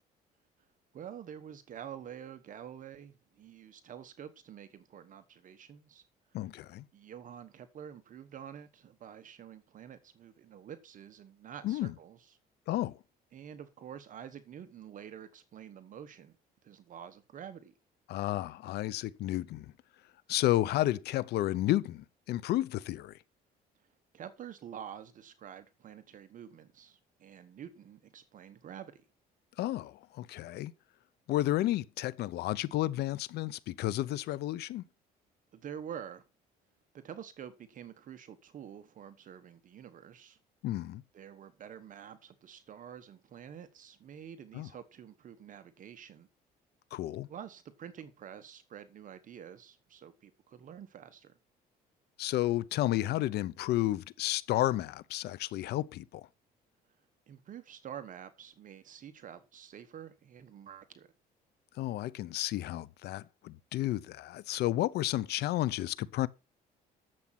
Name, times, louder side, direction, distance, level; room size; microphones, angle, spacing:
voice 1, 0.9-6.0 6.9-12.4 13.3-16.4 16.6-17.7 24.1-29.0 35.5-36.2 36.9-40.4 41.1-46.3 47.3-51.3 57.3-61.1, right 9 dB, 50° right, 1.2 m, -48 dB
voice 2, 6.3-6.8 11.6-11.9 12.7-13.0 18.1-19.7 20.3-23.1 29.6-30.7 31.3-34.8 40.6-41.0 44.5-44.7 46.9-47.3 52.2-56.3 61.8-66.3, left 15 dB, 75° left, 0.7 m, -32 dB
10.5 x 7.4 x 5.9 m
cardioid pair, 110°, 17 cm